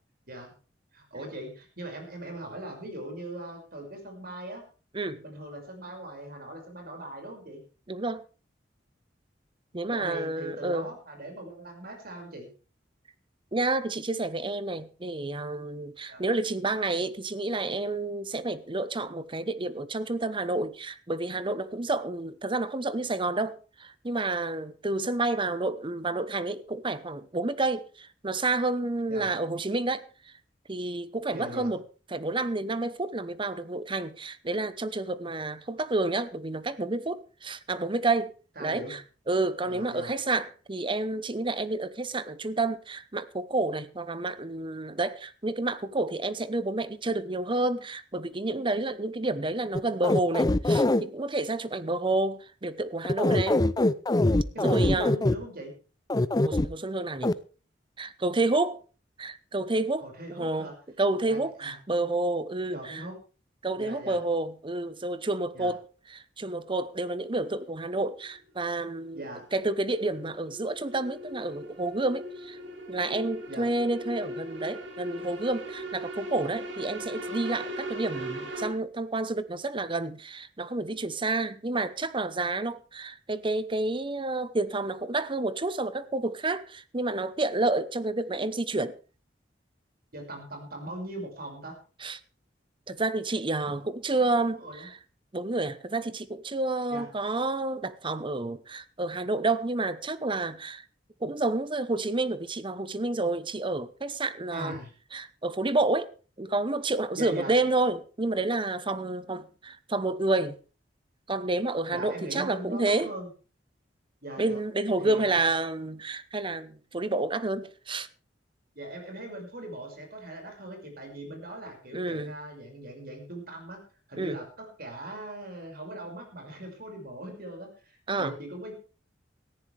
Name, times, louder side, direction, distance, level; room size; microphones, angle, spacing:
voice 1, 0.9-4.6 5.2-7.6 9.9-12.5 16.1-16.2 29.1-29.3 31.3-31.7 38.6-39.0 39.6-40.1 54.5-55.7 60.0-60.7 61.2-61.8 62.7-63.2 63.8-64.2 65.5-65.7 69.1-69.4 73.5-73.7 90.1-91.7 94.4-94.9 96.9-97.1 104.5-104.9 107.1-107.6 111.9-113.3 114.2-114.6 115.0-115.4 118.7-123.8 124.1-128.7, right 1 dB, 55° right, 5.7 m, -40 dB
voice 2, 7.9-8.2 9.7-10.9 13.5-30.0 30.7-31.8 32.1-38.3 38.6-39.0 39.3-53.6 54.6-55.1 56.4-57.3 58.0-58.8 59.2-60.7 61.0-63.1 63.6-69.2 69.5-72.6 72.9-89.0 92.0-92.2 92.9-94.9 95.3-100.8 101.2-104.8 105.1-106.1 106.4-110.6 111.3-113.1 114.4-118.1 121.9-122.3 124.2-124.4 128.1-128.4, right 2 dB, 30° right, 0.9 m, -29 dB
sound 1, 49.7-51.0 53.0-55.4 56.1-56.7 57.2-57.3, left 2 dB, 20° left, 0.6 m, -23 dB
sound 2, 68.2-78.7, right 1 dB, 85° right, 3.3 m, -39 dB
18.0 x 14.5 x 3.4 m
head